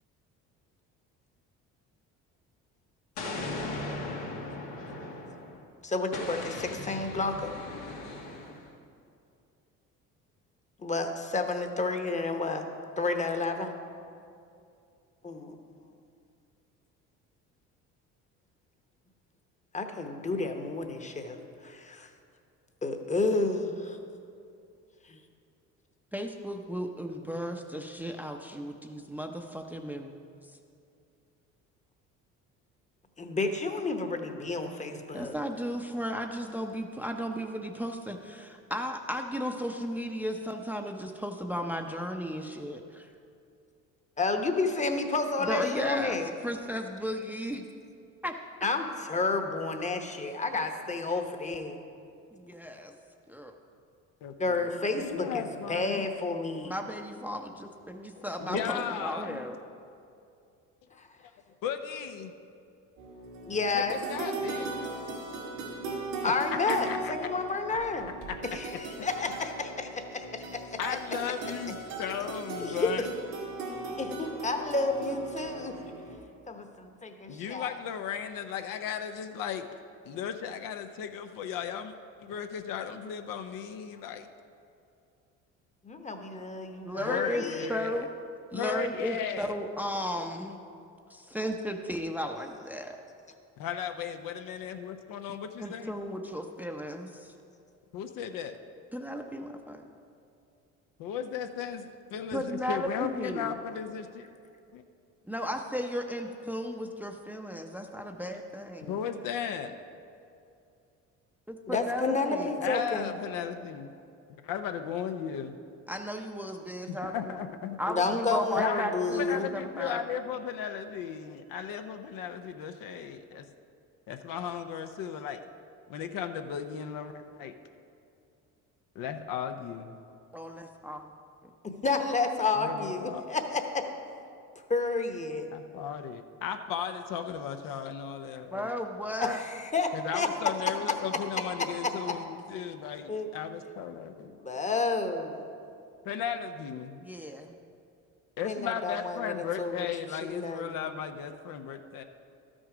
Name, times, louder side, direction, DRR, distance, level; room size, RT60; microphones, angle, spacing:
Explosion, 3.2-5.6 6.1-8.7, left 2 dB, 85° left, 1.7 m, -38 dB
voice 1, 5.8-7.5 10.8-12.7 13.0-13.7 15.2-15.6 19.7-21.4 21.6-22.1 22.8-24.0 25.0-25.2 33.2-35.3 44.2-46.3 48.6-51.8 54.4-56.7 58.5-58.6 61.0-61.1 63.5-64.0 66.2-68.1 68.5-69.5 72.6-72.9 73.8-75.9 76.5-77.7 85.8-87.7 111.7-113.1 117.9-119.5 131.8-133.8 134.7-135.4 139.3-140.3 143.1-143.3 144.2-145.4 148.4-149.7 150.2-150.8, left 3 dB, 20° left, 6 dB, 1.0 m, -30 dB
voice 2, 26.1-30.1 35.1-43.1 45.4-47.6 48.2-48.3 52.3-52.9 53.3-53.5 56.6-57.7 58.2-59.6 86.8-88.1 88.5-90.6 91.1-93.0 95.6-97.3 98.9-99.8 102.3-103.5 105.2-108.9 111.5-112.6 115.9-117.4 117.8-120.0 130.3-131.1 138.5-139.4 147.0-147.6, equal, 5° right, 3 dB, 0.6 m, -35 dB
voice 3, 54.2-54.7 55.0-56.1 58.4-59.4 60.9-61.0 61.6-62.3 63.7-64.7 66.2-66.3 66.7-67.1 67.7-67.8 68.3-68.4 68.7-69.1 70.8-73.1 77.3-79.7 80.0-81.9 82.2-84.3 87.0-88.1 88.5-89.6 93.6-96.0 97.9-98.6 101.0-104.2 104.7-104.8 108.9-109.7 112.6-113.9 114.4-115.6 116.9-117.8 118.6-118.8 119.2-123.5 124.1-125.4 125.9-127.5 129.0-130.0 132.6-133.3 135.5-138.7 139.9-144.3 146.0-147.0 148.4-152.0, left 8 dB, 65° left, 7 dB, 0.7 m, -36 dB
sound 1, 63.0-76.2, right 2 dB, 85° right, 1.9 m, -38 dB
12.0 x 6.3 x 4.9 m, 2.5 s
supercardioid pair, 80°, 35 cm